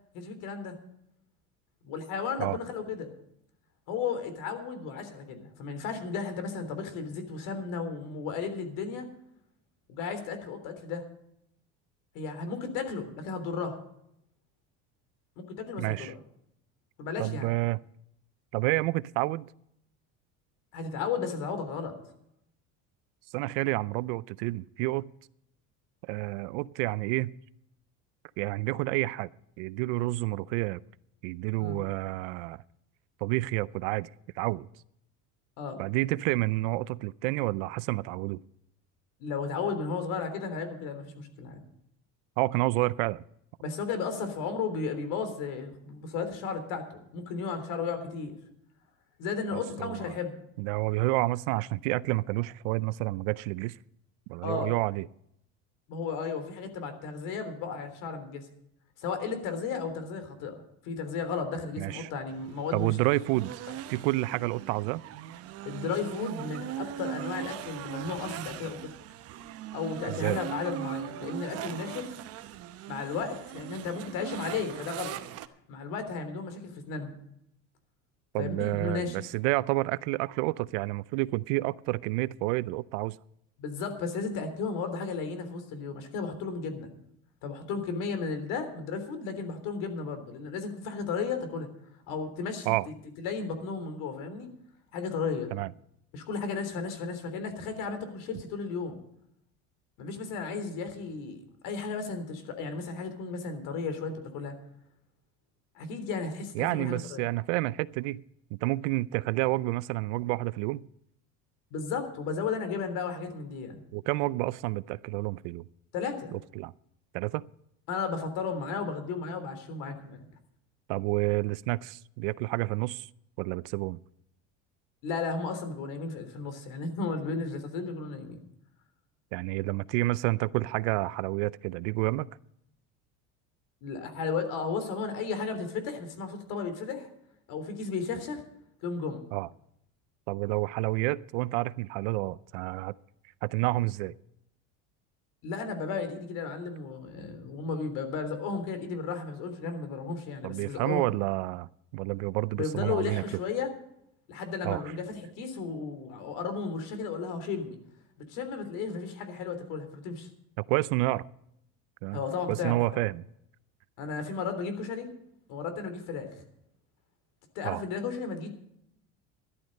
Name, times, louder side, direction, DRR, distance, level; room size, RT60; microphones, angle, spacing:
voice 1, 0.1-0.8 1.8-3.1 3.9-9.1 9.9-11.1 12.2-13.8 15.4-16.2 17.0-17.5 20.7-21.9 31.6-31.8 35.6-35.8 39.2-41.6 43.6-48.3 49.2-50.4 54.4-54.7 55.9-58.5 59.0-63.0 63.7-63.8 65.6-68.9 69.7-72.1 72.9-75.2 75.7-77.1 78.4-79.2 83.6-86.9 87.4-91.7 92.1-94.5 94.9-95.5 96.1-99.0 100.0-104.6 105.8-107.2 111.7-113.8 115.9-116.4 117.9-120.3 125.0-128.4 133.8-137.1 137.5-138.4 138.8-139.2 145.4-151.1 152.5-153.7 154.3-157.8 158.3-160.3 162.1-163.0 164.0-165.1 165.5-166.4 167.6-168.5, left 5 dB, 65° left, 9 dB, 3.4 m, -34 dB
voice 2, 15.8-16.1 17.2-17.8 18.5-19.5 23.3-25.1 26.0-27.3 28.4-29.3 29.6-30.8 31.2-32.6 33.2-34.1 34.4-34.7 35.8-38.4 42.4-43.2 49.5-50.0 50.6-53.8 54.3-55.1 61.8-62.1 62.7-63.6 63.9-65.0 70.1-70.4 78.3-83.2 92.7-92.9 95.5-95.7 106.5-108.2 108.6-110.8 113.9-115.6 116.6-116.7 117.1-117.4 120.9-123.1 123.4-124.0 129.3-132.3 139.3-139.5 140.3-142.9 143.4-144.1 150.4-153.2 154.6-154.8 160.6-161.2 162.0-162.2 162.5-163.2 167.6-167.8, right 20 dB, 75° right, 19 dB, 0.6 m, -29 dB
sound 1, 62.3-75.5, right 12 dB, 45° right, 0.9 m, -40 dB
14.0 x 11.5 x 5.3 m, 0.75 s
cardioid pair, 155°, 34 cm